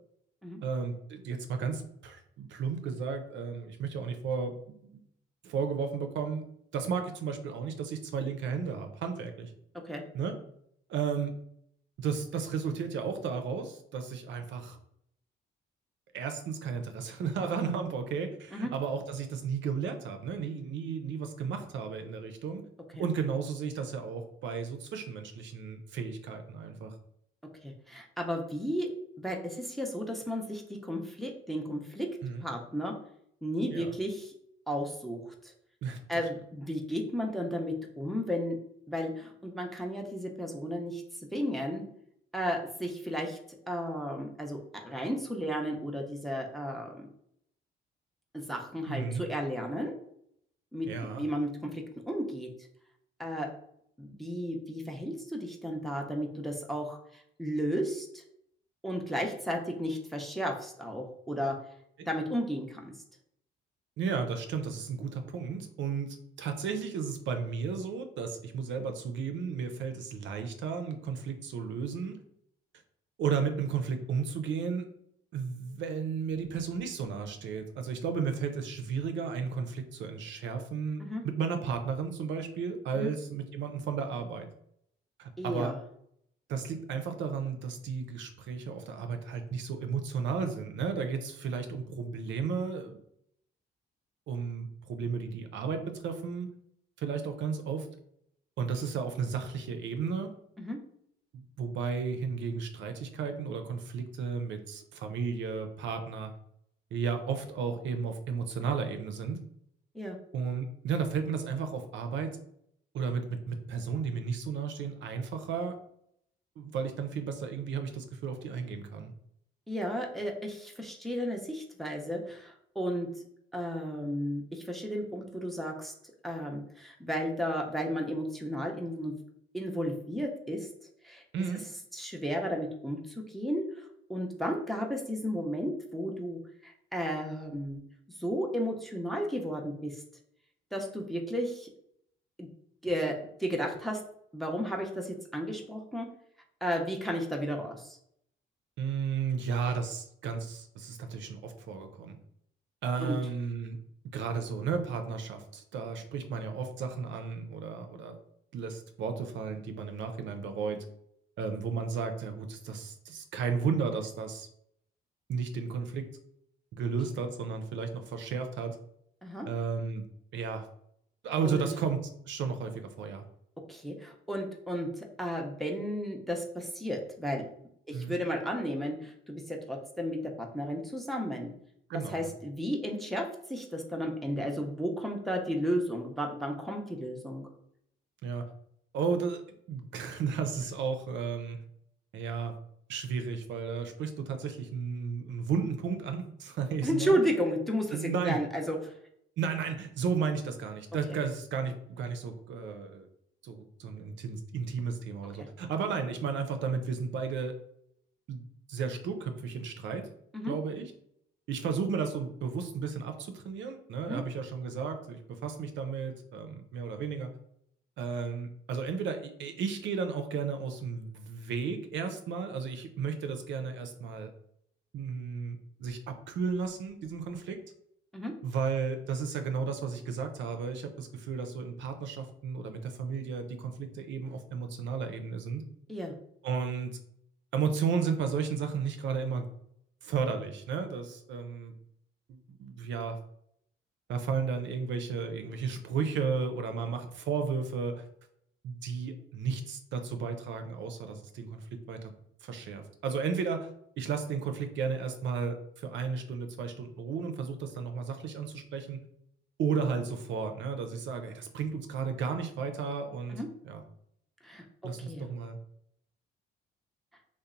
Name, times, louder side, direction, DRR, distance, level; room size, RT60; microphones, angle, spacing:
voice 1, 0.6-4.6 4.9-5.0 5.4-6.4 6.7-9.5 10.1-10.4 10.9-11.3 12.0-14.8 16.1-22.6 23.0-26.9 32.2-32.4 33.7-33.9 35.8-36.0 48.9-49.2 50.9-51.3 62.0-62.1 64.0-72.2 73.2-74.9 75.3-84.5 85.2-85.7 86.5-93.0 94.3-96.5 97.0-97.9 98.6-100.3 101.3-106.3 106.9-109.4 110.3-112.4 112.9-115.8 116.6-119.1 131.3-131.6 148.8-152.2 152.8-153.8 154.1-158.1 158.5-160.9 161.4-164.5 165.3-166.1 166.7-168.8 169.5-170.1 170.3-170.7 171.2-172.0 172.3-173.3 177.9-178.2 181.9-182.3 188.2-188.5 188.9-189.4 189.7-191.6 192.1-192.5 192.9-197.2 197.9-198.4 199.4-203.1 203.4-207.6 208.3-210.1 210.5-210.9 211.5-217.3 218.0-224.3 224.9-227.6 228.4-235.7 236.4-237.0 237.5-239.5 240.0-241.7 242.3-243.2 244.1-248.1 248.6-252.1 252.4-253.7 254.0-259.0 259.6-263.8 264.8-265.6, right 6 dB, 70° right, 7 dB, 0.4 m, -33 dB
voice 2, 27.6-28.9 29.2-32.1 32.4-32.9 33.4-34.3 34.7-35.5 36.1-38.6 38.9-41.8 42.3-43.4 43.7-47.1 48.3-49.9 50.7-50.9 51.2-52.5 53.2-53.5 54.0-58.2 58.8-61.6 62.1-62.9 81.0-81.2 83.0-83.1 85.4-85.8 100.6-100.8 109.9-110.2 119.7-123.1 123.5-125.9 126.2-129.2 129.5-130.7 131.0-131.2 131.9-137.8 138.2-139.9 140.7-141.7 142.4-142.5 142.8-144.0 144.3-146.1 146.6-148.0 153.0-153.2 169.2-169.5 171.4-171.7 173.7-177.4 177.9-181.5 182.1-187.5 196.8-198.9 205.4-205.5 210.3-210.5 214.1-214.2 228.1-228.3 235.9-236.1 263.3-263.5 264.4-264.6 265.0-265.3, equal, ahead, 1 dB, 0.5 m, -33 dB
2.8 x 2.0 x 2.4 m, 0.71 s
cardioid pair, 90°, 20 cm